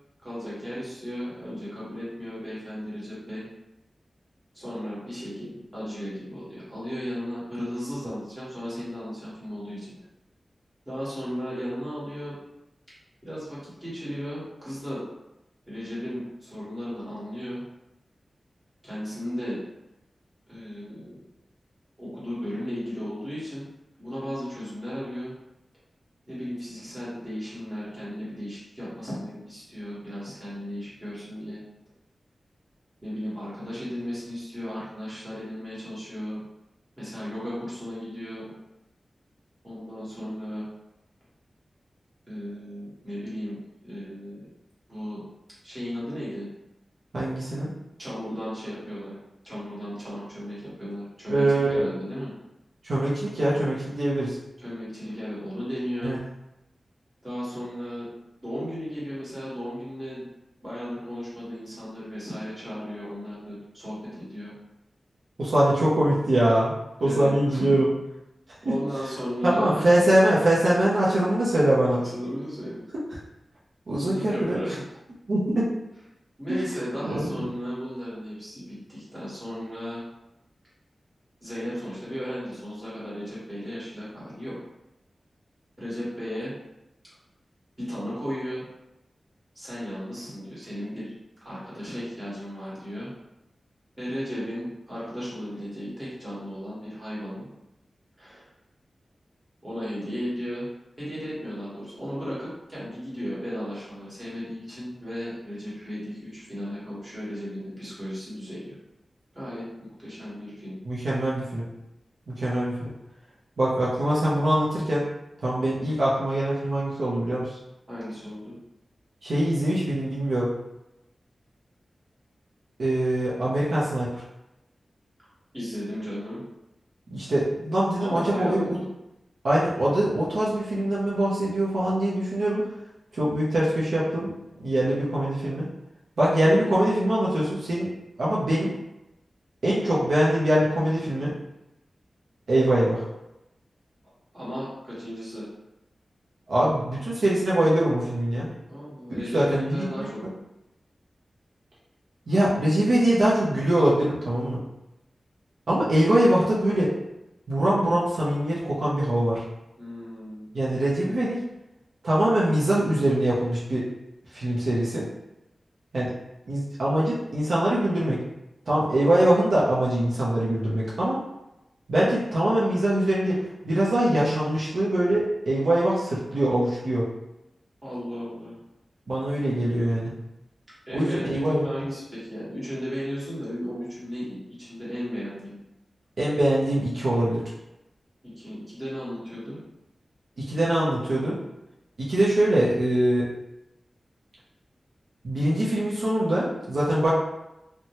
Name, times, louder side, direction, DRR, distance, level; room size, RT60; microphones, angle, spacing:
voice 1, 0.2-3.4 4.5-9.9 10.8-12.3 13.2-15.0 15.7-17.6 18.8-19.6 20.5-21.2 22.0-23.7 24.0-25.3 26.3-31.6 33.0-36.4 37.0-38.5 39.6-40.6 42.3-43.6 43.8-44.5 44.9-45.2 45.6-46.5 48.0-49.1 49.4-52.3 54.6-56.1 57.2-58.1 58.4-60.2 60.6-64.5 67.0-67.8 68.6-69.9 71.8-72.8 74.0-74.8 76.4-80.0 81.4-84.6 85.8-86.5 87.8-88.6 89.5-91.1 91.4-93.1 94.0-97.4 98.2-98.4 99.6-100.7 101.0-108.8 109.3-110.8 117.9-118.5 125.5-126.4 128.0-128.8 144.3-145.5 148.7-150.2 159.8-160.4 177.8-178.6 180.9-185.5 188.2-189.6, equal, 25° right, -9 dB, 1.4 m, -35 dB
voice 2, 47.1-47.7 51.3-51.9 52.8-54.4 56.0-56.2 65.4-66.7 67.0-67.9 68.6-68.7 69.4-72.0 73.9-74.6 75.3-75.7 76.5-76.6 77.0-77.3 110.8-111.6 112.3-112.9 113.6-115.0 115.4-117.4 119.2-120.5 122.8-124.1 127.1-128.8 129.4-132.6 133.1-134.3 134.6-135.7 136.2-137.9 138.2-138.7 139.6-141.3 142.5-143.0 146.5-148.5 149.3-150.1 152.3-154.6 155.7-156.9 157.5-159.4 160.5-161.4 162.0-163.8 164.3-165.0 165.9-166.1 166.5-168.2 168.7-171.2 171.9-173.4 173.6-177.0 179.1-180.1 180.9-181.6 186.2-187.4 190.4-191.4 192.1-193.2 195.2-197.1, right 1 dB, 75° right, -7 dB, 0.6 m, -23 dB
2.7 x 2.1 x 2.9 m, 0.92 s
wide cardioid pair, 105°, 0 cm